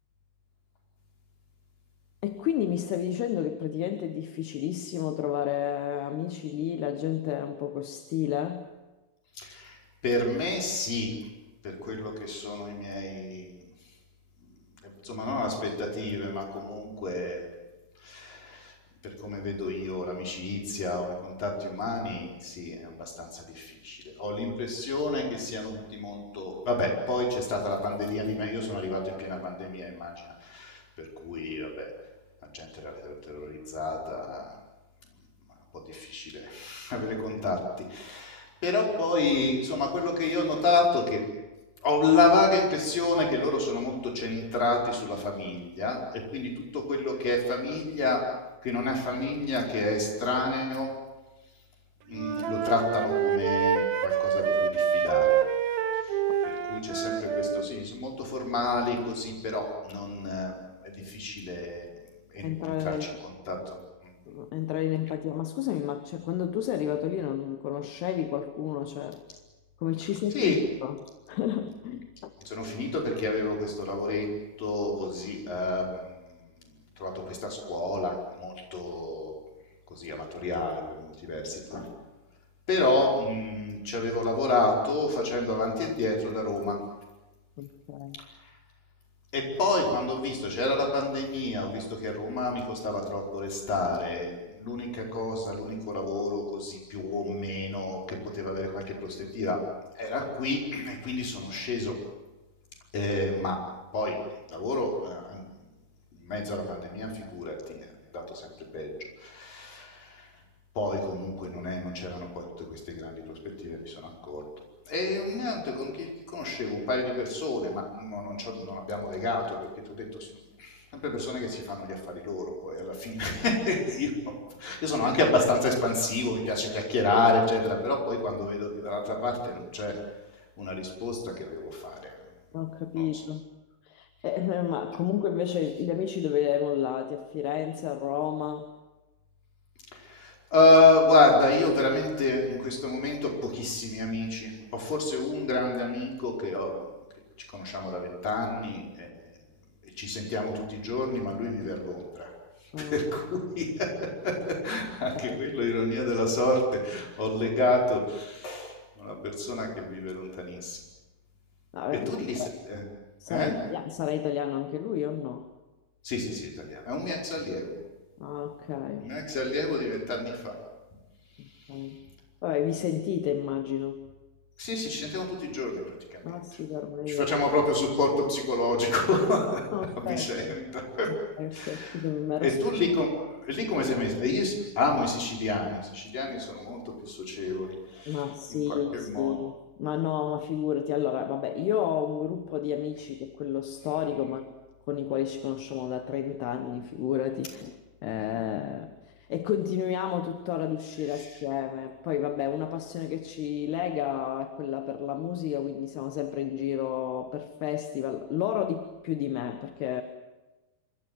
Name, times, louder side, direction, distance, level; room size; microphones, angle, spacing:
voice 1, 2.2-8.7 62.4-63.2 64.3-69.2 69.8-72.3 87.6-88.2 132.5-133.4 133.8-138.7 152.7-153.0 155.3-155.4 161.7-162.6 163.2-165.5 168.2-169.1 171.4-172.0 172.4-174.0 176.2-177.4 179.7-180.6 181.4-182.6 188.1-194.5 194.9-210.0, left 11 dB, 80° left, 3.3 m, -31 dB
voice 2, 9.3-11.1 11.6-13.7 14.8-17.5 18.0-18.7 19.0-31.9 32.5-34.5 35.9-37.6 37.9-41.2 41.8-48.2 48.6-50.9 52.1-55.4 56.0-56.2 56.7-60.6 60.8-61.9 62.3-63.8 64.0-64.1 70.3-70.6 72.4-74.3 74.6-76.4 77.0-79.3 79.9-81.9 82.7-86.8 88.4-88.5 89.3-99.6 100.0-101.9 102.9-103.6 103.9-104.2 104.5-105.4 106.1-108.9 109.2-110.3 110.8-114.4 114.9-119.6 119.9-120.3 120.6-124.1 124.6-129.9 130.6-132.1 132.9-133.2 139.9-146.8 147.5-149.1 149.8-152.3 152.8-153.9 154.2-154.3 154.6-160.8 162.1-162.4 162.7-162.8 163.3-163.6 166.0-167.7 169.0-170.5 171.7-171.9 174.6-176.2 176.5-176.6 177.1-179.7 180.0-181.1 181.5-182.0 182.4-189.3 198.1-198.2 201.2-201.3, left 2 dB, 55° left, 6.7 m, -29 dB
Wind instrument woodwind instrument, 52.1-57.7, right 8 dB, 70° right, 2.9 m, -26 dB
27.0 x 25.0 x 7.8 m
omnidirectional pair, 4.7 m